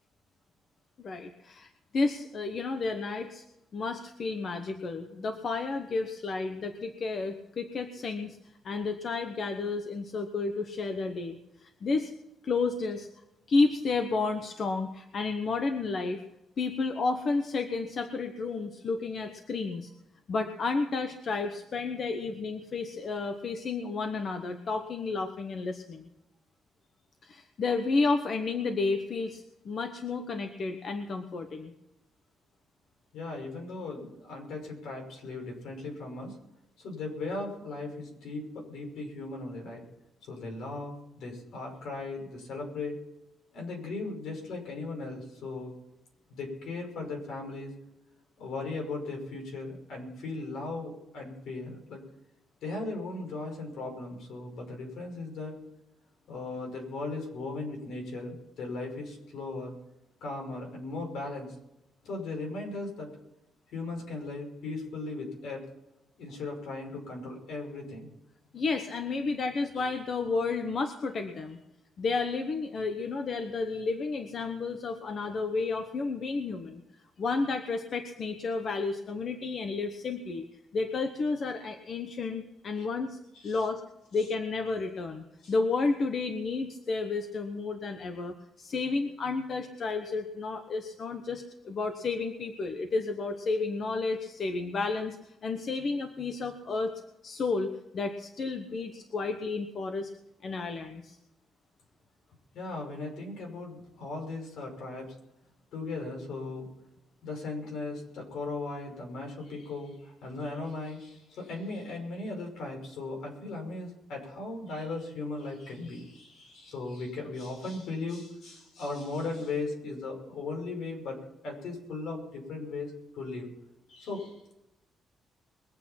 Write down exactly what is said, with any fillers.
Right. This, uh, you know, their nights must feel magical. The fire gives light, the cricket, cricket sings, and the tribe gathers in circle to share the day. This closeness keeps their bond strong, and in modern life, people often sit in separate rooms looking at screens. But untouched tribes spend their evening face, uh, facing one another, talking, laughing, and listening. Their way of ending the day feels much more connected and comforting. Yeah, even though untouched tribes live differently from us, so their way of life is deep, deeply human only, right? So they laugh, they s- uh, cry, they celebrate, and they grieve just like anyone else. So they care for their families, worry about their future, and feel love and fear. Like they have their own joys and problems. So, but the difference is that uh, their world is woven with nature. Their life is slower, calmer, and more balanced. So they remind us that humans can live peacefully with Earth instead of trying to control everything. Yes, and maybe that is why the world must protect them. They are living, uh, you know, they are the living examples of another way of hum- being human, one that respects nature, values community, and lives simply. Their cultures are a- ancient, and once lost, they can never return. The world today needs their wisdom more than ever. Saving untouched tribes is not, is not just about saving people, it is about saving knowledge, saving balance, and saving a piece of Earth's soul that still beats quietly in forests and islands. Yeah, when I think about all these uh, tribes together, so the Sentinels, the Korowai, the Mashopico, and the Anonai, so and, me, and many other tribes, so I feel amazed at how diverse human life can be. So we can we often believe our modern ways is the only way, but Earth is full of different ways to live. So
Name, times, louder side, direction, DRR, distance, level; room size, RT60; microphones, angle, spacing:
voice 1, 1.0-3.4 3.7-8.4 8.6-12.1 12.4-13.1 13.5-16.2 16.6-19.9 20.3-26.1 27.2-31.7 68.5-71.6 72.0-76.8 77.2-80.4 80.7-83.2 83.4-83.8 84.1-96.9 97.2-100.1 100.4-101.2, left 3 dB, 40° left, 6 dB, 1.0 m, -31 dB
voice 2, 33.1-36.4 36.8-39.8 40.2-43.0 43.5-45.7 46.3-47.7 48.4-52.0 52.6-55.6 56.3-59.7 60.2-61.6 62.0-63.1 63.7-65.6 66.2-68.1 82.8-82.9 83.3-83.6 85.4-85.5 102.5-105.1 105.7-106.7 107.2-123.5 123.9-124.6, left 3 dB, 75° left, 2 dB, 5.6 m, -37 dB
22.0 x 8.5 x 5.8 m, 0.90 s
cardioid pair, 165°, 0 cm